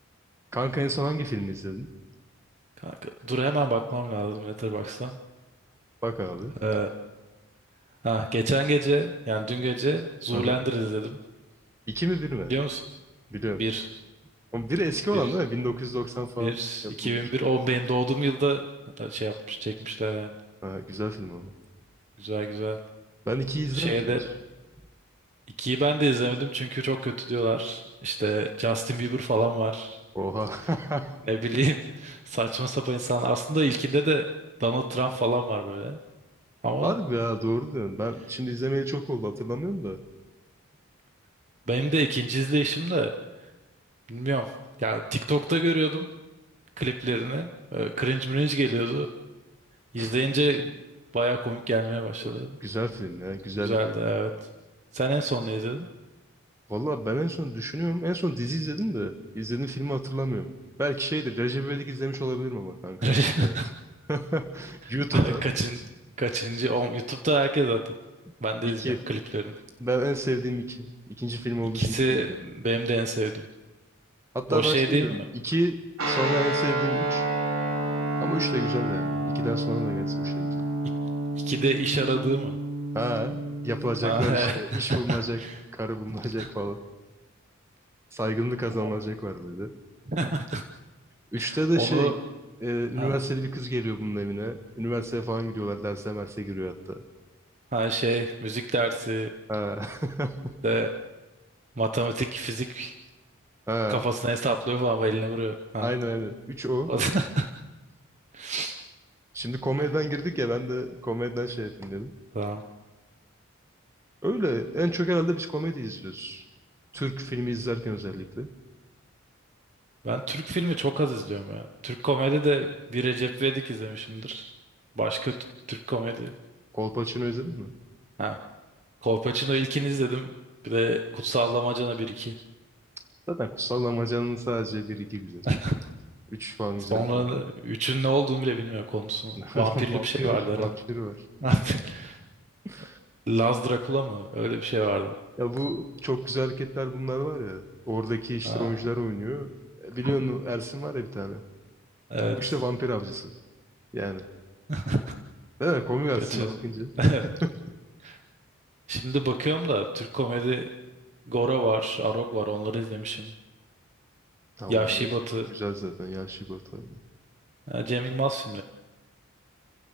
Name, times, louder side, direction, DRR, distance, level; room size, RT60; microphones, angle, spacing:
voice 1, 0.5-1.9 6.0-6.6 10.3-10.6 11.9-12.5 13.3-13.6 14.5-16.6 16.8-17.2 20.6-21.5 23.2-24.3 30.1-31.1 36.8-40.0 50.0-50.1 52.2-52.3 52.6-53.8 56.7-60.5 60.8-63.6 64.1-65.4 68.8-69.0 69.8-72.5 74.3-75.7 76.0-77.3 78.2-80.6 82.9-85.4 85.7-86.8 88.1-89.7 91.3-92.2 92.6-97.0 99.5-100.6 103.7-104.0 105.8-106.9 109.3-112.1 114.2-116.4 116.9-118.5 126.7-127.7 133.3-135.5 136.3-137.4 139.4-141.2 142.6-143.0 145.4-151.4 152.3-153.3 153.9-154.3 155.6-156.9 157.4-157.5 164.6-165.1 165.4-167.0, right 1 dB, 15° right, 7 dB, 1.3 m, -30 dB
voice 2, 2.8-5.2 6.6-6.9 8.0-11.2 12.5-12.8 13.6-13.9 15.1-15.3 16.4-18.6 19.0-20.3 22.2-22.8 23.7-24.2 25.6-30.0 31.3-34.3 34.6-36.0 36.6-37.0 41.7-43.1 44.1-44.5 44.8-46.1 46.8-49.1 49.9-50.7 51.1-52.6 53.6-54.3 54.9-55.9 63.0-63.7 65.1-65.8 66.2-67.8 68.4-69.5 71.7-72.3 72.5-73.4 74.5-75.2 81.4-82.6 84.0-85.6 86.4-86.5 88.8-88.9 90.1-90.6 91.4-92.1 93.0-93.1 97.7-99.3 100.6-100.9 101.8-102.9 103.9-105.9 106.9-107.5 108.3-108.8 112.3-112.6 120.0-124.5 125.0-125.3 125.7-126.3 128.2-128.4 129.0-130.3 130.6-132.3 135.4-135.8 136.9-140.7 141.4-142.2 143.3-145.1 148.4-148.7 150.0-150.1 152.1-152.5 154.7-155.1 156.3-156.5 157.0-157.2 158.0-158.2 158.9-160.6 161.3-163.3 164.7-165.5 167.7-168.6, right 2 dB, 35° right, 7 dB, 0.9 m, -27 dB
Guitar, 76.0-84.5, right 1 dB, 90° right, 4.4 m, -29 dB
29.5 x 16.0 x 7.1 m, 1.2 s
head